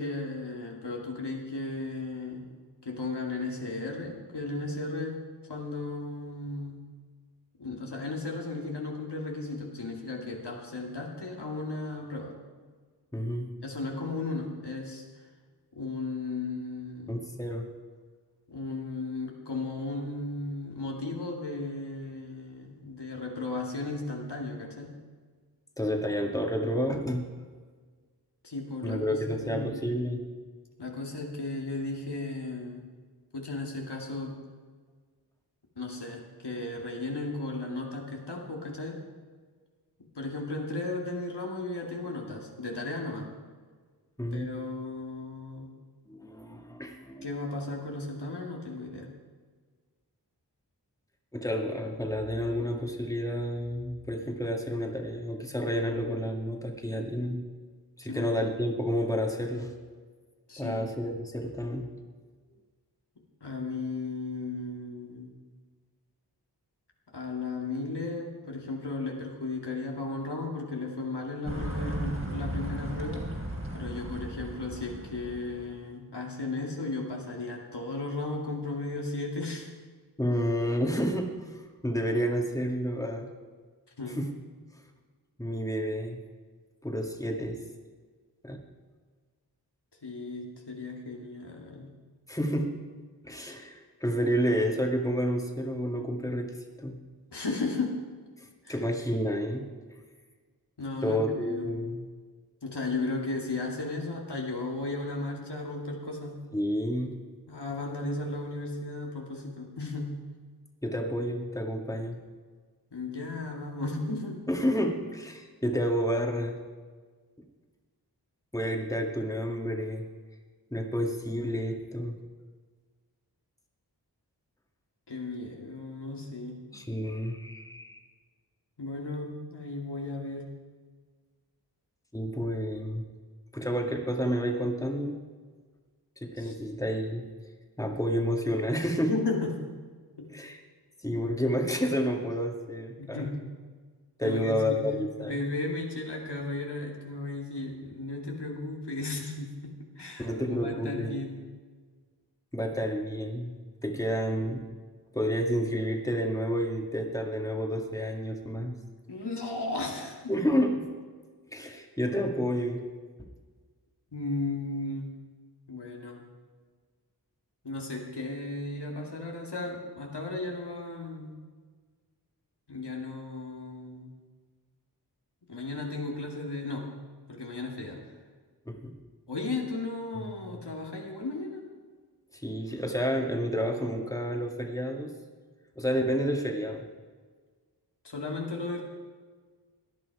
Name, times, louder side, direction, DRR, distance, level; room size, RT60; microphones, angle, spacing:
voice 1, 0.0-2.5 2.8-5.2 5.5-6.8 7.6-12.3 13.6-15.0 15.8-17.3 18.5-24.9 28.4-29.9 30.8-32.9 33.3-34.4 35.8-39.0 40.2-43.3 44.3-45.7 47.2-49.1 58.1-58.3 60.5-60.9 63.4-65.3 67.1-73.2 73.7-79.7 84.0-84.2 90.0-91.9 97.3-98.0 98.6-98.7 100.8-101.7 102.6-106.4 107.5-110.1 112.9-114.4 125.1-126.6 128.8-130.5 136.4-136.5 139.1-139.5 140.2-140.3 143.0-143.3 144.2-144.9 145.2-151.4 159.1-160.3 164.1-165.1 165.7-166.2 167.6-171.3 172.7-174.1 175.5-176.9 177.3-178.0 179.3-181.6 188.0-188.8, left 3 dB, 80° left, -1 dB, 2.4 m, -35 dB
voice 2, 13.1-13.5 17.1-17.7 25.8-27.2 28.8-30.2 44.2-44.5 46.1-47.6 51.3-57.4 58.0-59.7 60.6-61.9 80.2-81.3 81.8-83.3 84.1-84.3 85.4-86.2 86.8-87.6 88.4-88.6 92.3-92.7 93.2-97.0 98.4-99.7 101.0-102.1 106.5-107.1 110.8-112.2 114.5-116.6 118.5-120.1 120.7-122.2 126.7-128.0 132.1-133.0 133.5-135.2 136.2-137.2 137.8-139.1 140.3-140.6 141.0-143.3 144.2-145.4 150.2-151.2 152.5-154.6 155.1-158.7 160.3-160.9 161.5-162.8 178.7-179.0 180.1-180.2 182.4-185.1 185.8-186.8, equal, 10° left, 2 dB, 2.0 m, -30 dB
sound 1, 71.4-75.8, right 1 dB, 35° right, 3.2 m, -36 dB
17.5 x 11.0 x 4.8 m, 1.5 s
wide cardioid pair, 45°, 40 cm